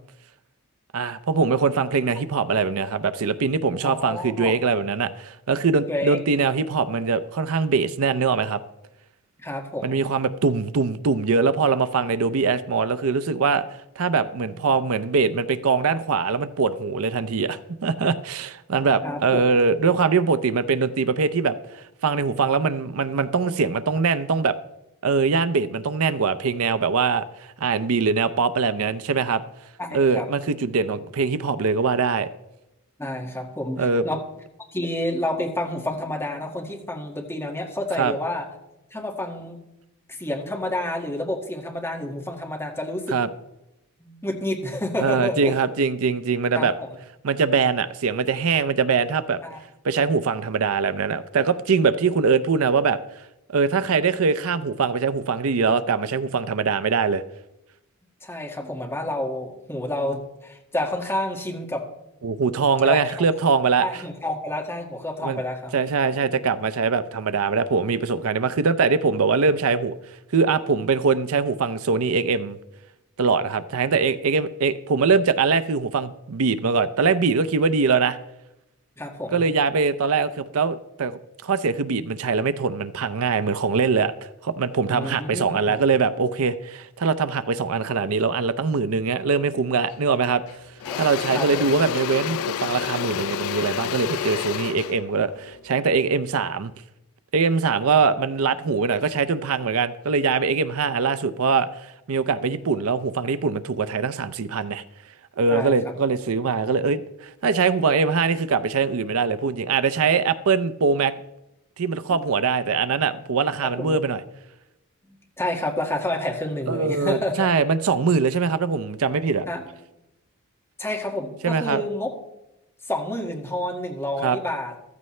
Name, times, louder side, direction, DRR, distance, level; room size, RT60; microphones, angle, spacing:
voice 1, 0.9-8.6 9.8-13.6 14.0-21.6 22.0-24.6 25.0-27.3 27.6-29.4 29.9-32.3 33.8-34.0 38.0-38.1 43.1-43.3 45.0-46.7 47.2-49.4 49.8-53.0 53.5-57.2 62.2-64.0 65.2-65.4 65.7-69.9 70.3-72.6 73.2-78.2 79.3-90.4 91.0-96.7 97.3-104.8 105.4-111.1 111.8-114.2 116.7-119.5 121.4-121.8 124.2-124.4, right 5 dB, 70° right, 14 dB, 0.6 m, -22 dB
voice 2, 3.8-4.5 5.9-6.2 9.4-10.0 14.5-14.7 19.0-19.5 29.8-30.3 33.0-34.2 34.7-38.5 38.9-39.6 40.2-43.2 44.0-45.6 46.5-46.9 49.5-49.6 58.2-61.9 62.8-63.0 63.8-65.7 79.0-79.4 84.9-85.8 90.9-91.0 91.3-91.7 105.5-105.9 112.1-112.2 113.6-114.0 115.4-117.5 119.5-119.6 120.8-122.1 122.9-124.7, left 1 dB, 10° left, 0 dB, 1.9 m, -29 dB
Engine / Drill, 89.9-90.1 90.5-96.6, left 9 dB, 70° left, 0.3 m, -30 dB
14.5 x 13.5 x 3.2 m, 0.90 s
head